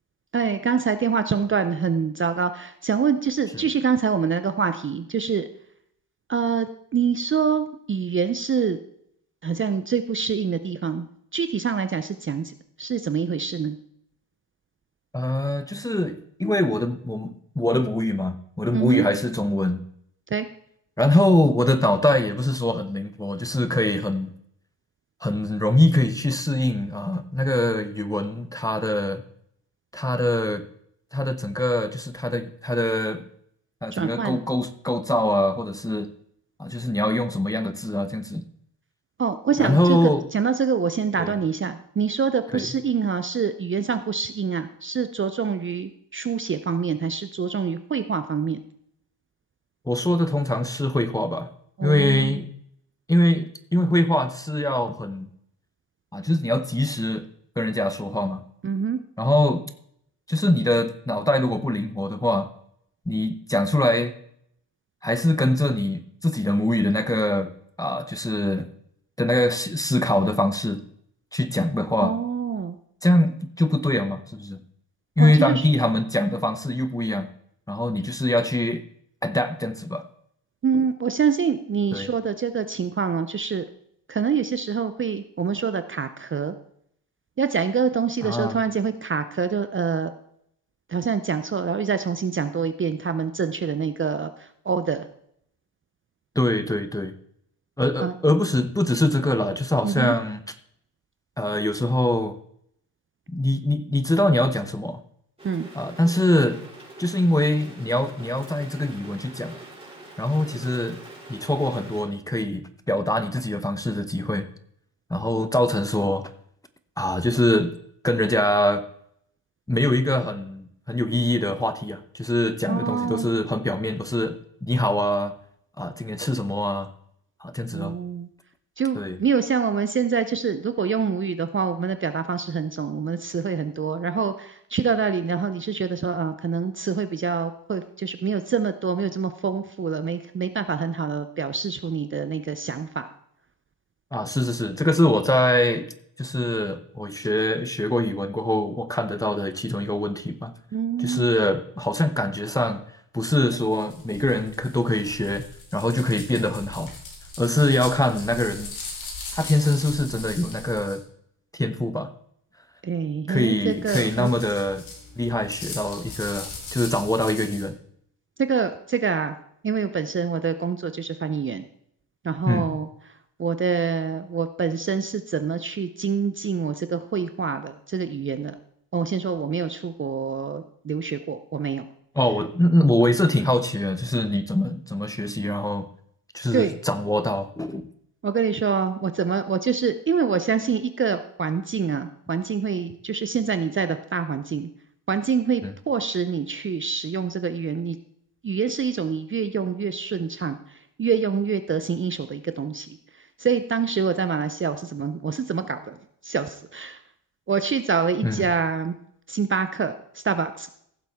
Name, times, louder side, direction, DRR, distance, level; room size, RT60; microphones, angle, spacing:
voice 1, 0.3-5.5 6.3-8.8 9.4-11.1 11.3-12.5 12.8-13.8 18.7-19.1 20.3-20.5 33.9-34.4 39.2-48.6 51.8-52.4 58.6-59.0 72.0-72.8 75.2-75.6 80.6-83.7 84.1-86.5 87.4-90.1 90.9-95.1 98.0-98.1 99.8-100.1 105.4-105.7 122.7-123.3 127.7-128.3 128.8-143.1 150.7-151.3 162.8-164.3 168.4-169.4 169.6-171.6 172.2-172.9 173.4-178.6 178.9-181.8 186.5-186.8 188.2-194.7 195.1-198.0 198.4-200.6 201.0-202.9 203.4-206.0 206.2-207.0 207.5-209.0 209.3-210.7, right 6 dB, 30° right, 11 dB, 0.5 m, -25 dB
voice 2, 15.1-19.8 21.0-24.3 25.2-29.2 29.9-30.6 31.1-33.3 33.8-36.1 36.6-38.4 39.6-40.3 41.2-41.3 42.5-42.7 49.9-51.5 51.8-52.5 53.1-55.3 56.1-57.2 57.6-58.4 59.2-59.6 60.3-62.5 63.1-64.1 65.0-67.5 67.8-68.7 69.2-70.8 71.3-72.1 73.0-74.6 75.2-77.3 77.7-78.8 79.2-80.0 81.9-82.1 88.2-88.6 96.4-97.1 97.8-100.4 101.4-102.4 103.3-105.0 105.7-106.6 107.0-109.6 110.2-111.0 111.3-114.5 115.1-116.3 117.0-117.7 118.0-118.8 119.7-124.3 124.6-125.3 125.8-126.9 127.4-128.0 128.9-129.2 144.1-145.9 146.2-150.5 151.0-152.8 153.1-155.5 155.7-156.9 157.4-158.7 159.3-161.0 161.5-162.1 163.3-164.8 165.2-167.8 172.5-172.7 182.2-185.9 186.3-187.9 195.6-195.7 208.2-208.5, left 1 dB, 10° left, 11 dB, 0.7 m, -23 dB
sound 1, 105.4-112.0, right 2 dB, 15° right, 4.2 m, -44 dB
sound 2, 153.5-161.0 163.6-167.7, left 3 dB, 75° left, 3.9 m, -39 dB
16.0 x 7.4 x 3.5 m, 0.69 s
cardioid pair, 100°, 46 cm